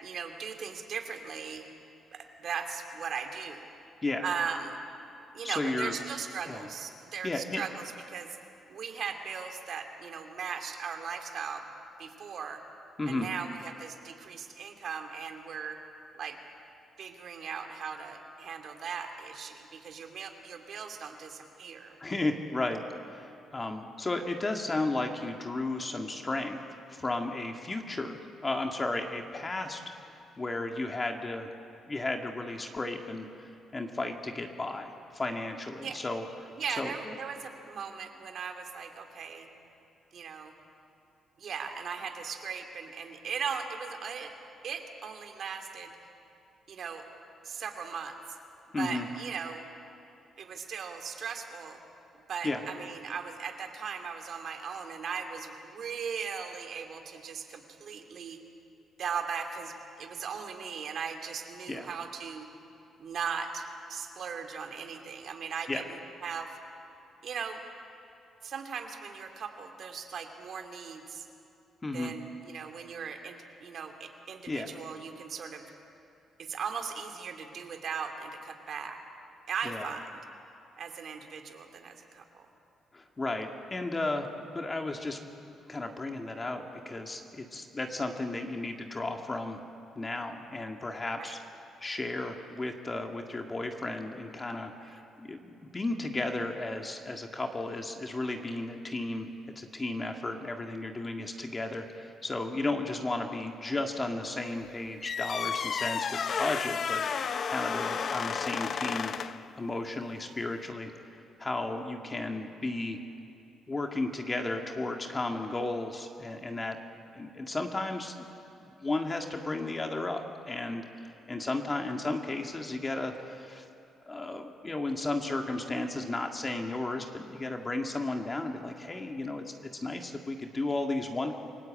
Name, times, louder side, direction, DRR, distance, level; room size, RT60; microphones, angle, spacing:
voice 1, 0.0-1.7 2.1-3.7 4.2-4.8 5.3-8.4 8.7-11.7 12.0-12.6 13.1-15.8 16.1-16.4 17.0-22.0 35.8-36.0 36.5-39.5 40.1-40.5 41.4-44.3 44.6-46.0 46.7-47.0 47.4-48.2 48.8-49.7 50.4-51.8 52.1-58.4 59.0-62.5 63.0-66.6 67.2-67.6 68.4-71.3 71.9-75.6 76.4-79.0 79.5-80.1 80.8-82.5 91.2-91.4 94.8-94.9, right 6 dB, 60° right, 4 dB, 2.7 m, -38 dB
voice 2, 5.4-5.9 6.5-6.7 7.2-7.6 13.0-13.3 22.0-26.6 26.9-29.8 30.4-31.5 31.9-36.2 36.8-37.2 48.7-49.1 52.4-52.6 61.7-61.9 65.7-65.8 71.8-72.1 74.5-74.7 79.6-79.9 82.9-85.2 85.5-89.6 90.0-91.4 91.8-99.3 99.6-109.1 109.5-110.9 111.4-113.0 113.7-116.8 117.1-118.3 118.6-123.7 124.1-131.3, left 2 dB, 25° left, 3 dB, 1.9 m, -34 dB
sound 1, 105.0-109.5, left 6 dB, 55° left, 0.8 m, -32 dB
28.0 x 18.0 x 8.7 m, 2.8 s
cardioid pair, 90°, 0 cm